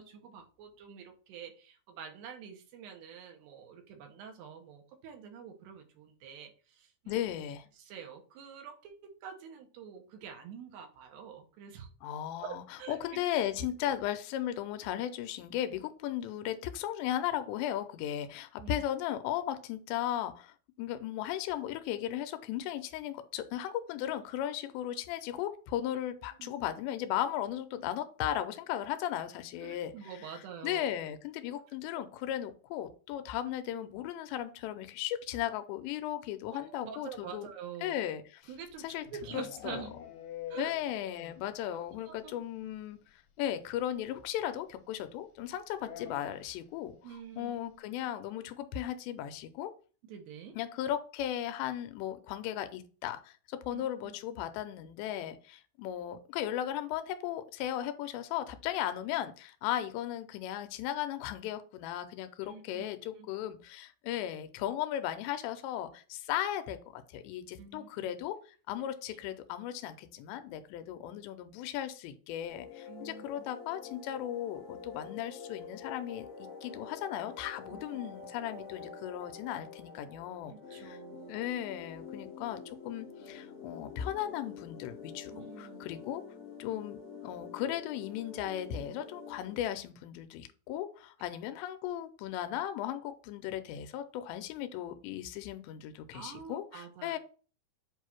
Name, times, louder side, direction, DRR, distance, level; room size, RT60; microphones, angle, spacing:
voice 1, 0.0-7.2 7.7-11.9 12.4-13.0 13.8-13.9 18.6-18.7 26.4-26.5 29.6-30.8 31.9-32.0 36.5-38.0 38.5-39.9 40.5-40.7 42.0-42.3 47.0-47.5 50.0-50.6 53.7-53.8 62.4-62.9 63.2-63.3 67.6-68.1 69.1-69.2 72.9-73.2 77.7-77.8 80.5-81.5 85.3-85.9 96.1-97.2, right 7 dB, 75° right, 3 dB, 3.1 m, -47 dB
voice 2, 7.1-7.7 12.0-29.9 30.6-37.5 37.8-38.4 38.8-39.0 39.3-39.8 40.6-47.0 47.4-49.7 50.6-76.3 76.6-81.0 81.3-86.2 86.6-97.2, left 11 dB, 85° left, 9 dB, 2.9 m, -36 dB
sound 1, 38.5-41.6 41.8-41.9 42.2-42.3 42.6-42.7 43.9-44.0 45.7-46.6, left 9 dB, 70° left, 2.0 m, -47 dB
Chilly pad, 72.5-89.6, left 5 dB, 45° left, 1.2 m, -47 dB
8.0 x 2.7 x 5.8 m, 0.38 s
omnidirectional pair, 5.1 m